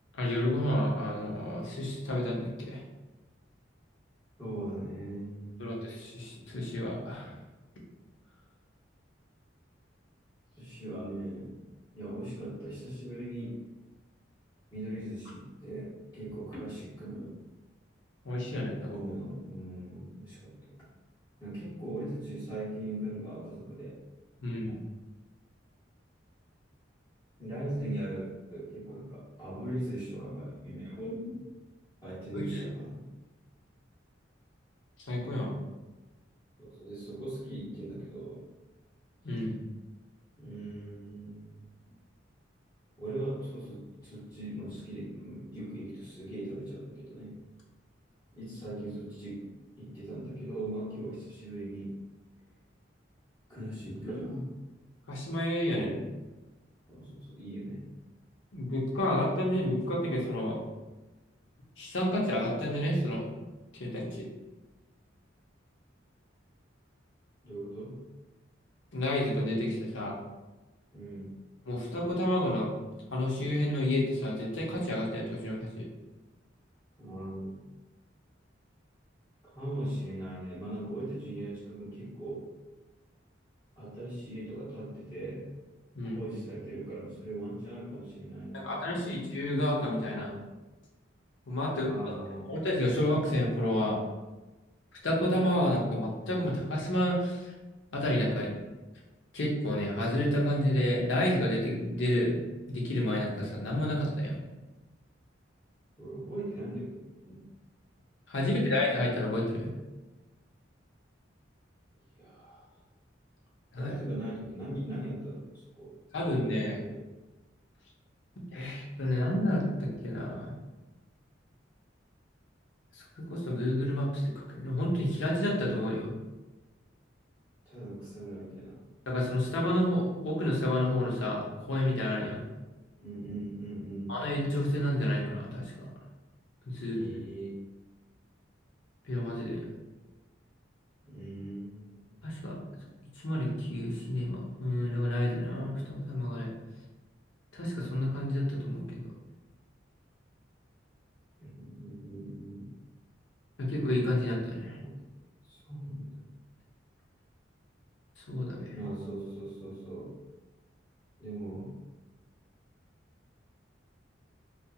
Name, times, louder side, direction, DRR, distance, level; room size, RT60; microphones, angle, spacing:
voice 1, 0.1-2.8 5.6-7.3 18.2-19.0 24.4-24.8 32.3-32.6 35.1-35.5 39.2-39.6 55.1-55.9 58.5-60.6 61.8-63.3 63.8-64.2 68.9-70.2 71.7-72.7 73.1-75.9 85.9-86.2 88.6-90.3 91.5-92.1 92.5-94.0 95.0-97.5 97.9-98.5 99.3-102.4 102.7-104.4 108.3-109.7 113.7-113.9 116.1-116.8 118.5-120.5 122.9-126.1 129.1-132.4 134.1-135.9 136.7-137.0 139.0-139.6 142.2-142.6 143.2-146.5 147.5-149.1 153.6-154.8 158.2-158.8, left 1 dB, 75° left, -3 dB, 0.7 m, -30 dB
voice 2, 4.4-5.9 10.6-11.5 11.9-13.6 14.7-17.4 18.9-20.7 21.4-24.0 27.4-31.5 32.0-33.1 36.6-38.5 39.3-39.4 40.4-41.5 43.0-47.4 48.3-49.5 49.8-52.0 53.5-54.6 55.7-56.1 56.9-57.9 67.4-68.0 70.9-71.4 77.0-77.6 79.5-82.5 83.8-85.5 86.0-89.2 91.7-92.5 106.0-107.5 108.4-108.8 112.2-112.6 113.7-115.9 116.2-117.0 127.6-128.8 133.0-134.2 136.9-137.6 141.0-142.1 151.4-152.7 154.8-155.0 155.4-156.2 158.7-160.1 161.2-161.7, right 1 dB, 20° left, -11 dB, 0.8 m, -40 dB
2.8 x 2.4 x 2.3 m, 1.1 s
head